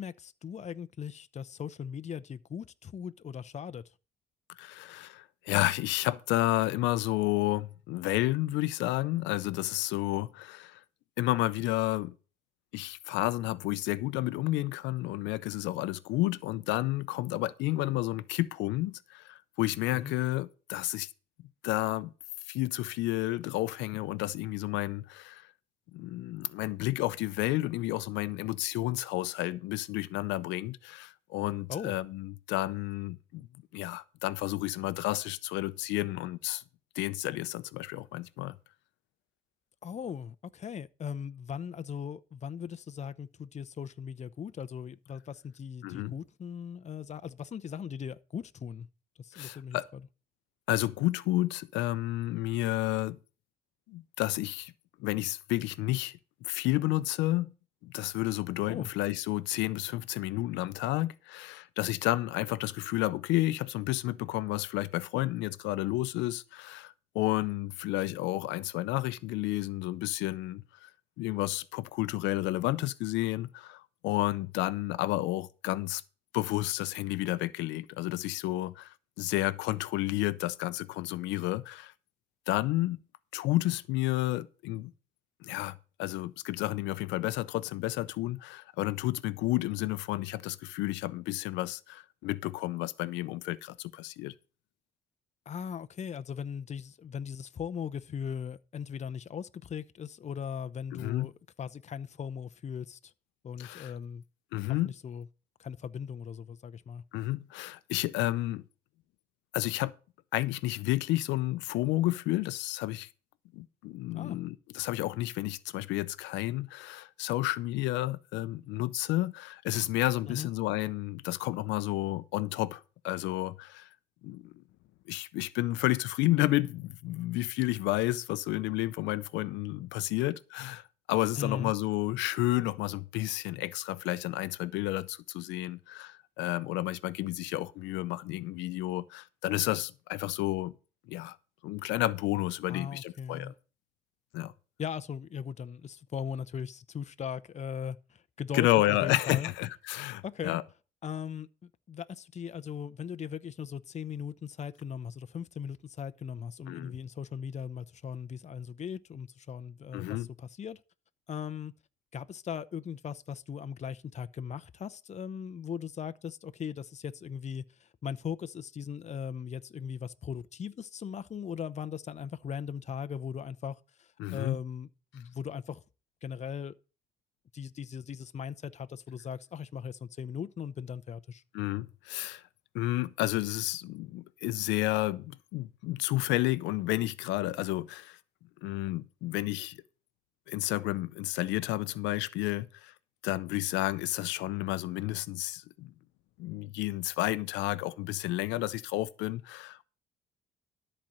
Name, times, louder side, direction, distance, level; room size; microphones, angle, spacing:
voice 1, 0.0-3.8 19.9-20.1 31.7-32.0 39.8-48.9 49.2-49.8 58.7-58.9 95.5-101.3 101.6-103.1 103.4-104.2 104.8-105.3 105.6-107.0 114.1-114.4 120.3-120.5 131.4-131.7 142.7-143.5 144.8-149.5 150.2-150.6 151.0-160.8 161.3-161.7 162.1-175.8 176.2-176.7 177.5-181.4, left 7 dB, 40° left, 0.7 m, -39 dB
voice 2, 4.6-10.8 11.2-12.1 12.7-21.1 21.6-22.1 22.5-25.5 25.9-33.5 33.7-36.6 36.9-38.6 45.8-46.1 49.3-49.9 50.7-53.2 53.9-54.7 55.0-57.5 57.8-70.9 71.2-76.0 76.3-81.9 82.5-83.0 83.3-84.9 85.4-94.3 100.9-101.3 103.6-103.9 104.5-104.9 107.1-108.6 109.5-109.9 110.3-113.1 113.5-123.9 124.2-124.5 125.1-140.7 141.1-141.4 141.6-143.5 144.3-144.5 148.5-150.6 156.7-157.0 159.9-160.3 174.2-174.6 181.5-182.4 182.7-188.2 188.6-189.8 190.5-192.9 193.2-195.9 196.4-199.8, left 17 dB, 90° left, 0.6 m, -31 dB
13.0 x 4.4 x 7.6 m
cardioid pair, 80°, 18 cm